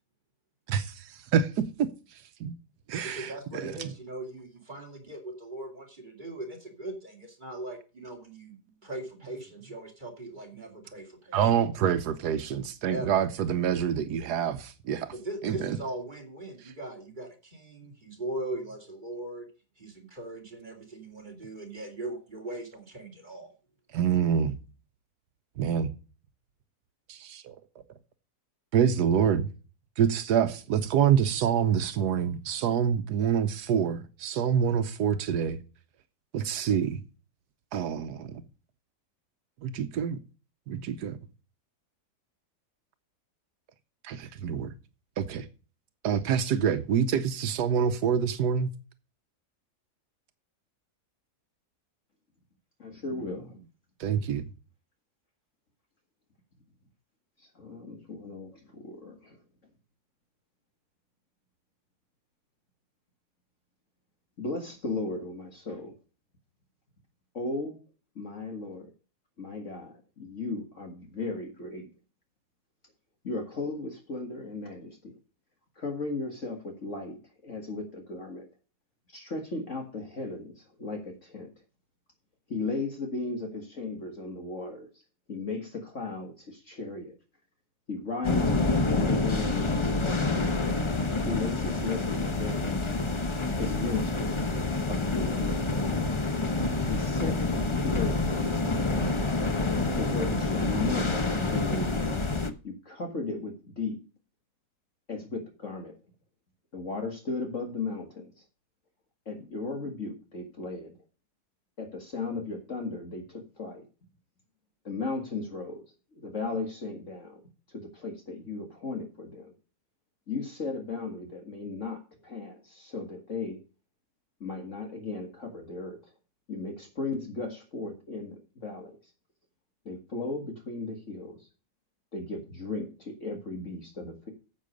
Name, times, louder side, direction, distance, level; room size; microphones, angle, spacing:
voice 1, 0.7-1.7 2.1-2.5 2.9-3.9 11.3-15.1 15.4-15.8 23.9-24.6 25.6-25.9 27.1-27.5 28.7-29.5 30.0-35.6 36.3-37.0 37.7-38.4 39.6-40.2 40.7-41.2 44.0-44.7 45.2-45.5 46.0-48.7 54.0-54.4, right 8 dB, 85° right, 1.4 m, -26 dB
voice 2, 3.1-8.6 8.8-11.5 12.9-13.1 15.1-19.5 19.8-23.5, right 1 dB, 30° right, 2.8 m, -39 dB
voice 3, 52.8-53.6 57.4-59.4 64.4-66.0 67.3-67.8 68.2-68.9 69.4-71.9 73.2-75.2 75.8-78.5 79.1-81.5 82.5-85.0 85.3-87.1 87.9-88.6 88.9-90.7 91.3-92.9 93.6-94.5 94.9-96.2 96.9-97.4 97.8-99.3 99.9-102.0 102.6-104.0 105.1-105.9 106.7-108.4 109.3-110.9 111.8-113.8 114.8-115.8 116.2-117.4 117.7-119.5 120.3-123.6 124.4-126.1 126.5-129.1 129.9-131.5 132.1-134.3, left 3 dB, 50° left, 2.2 m, -36 dB
sound 1, 88.2-102.5, left 3 dB, 25° left, 0.7 m, -27 dB
10.0 x 7.6 x 5.2 m
omnidirectional pair, 1.7 m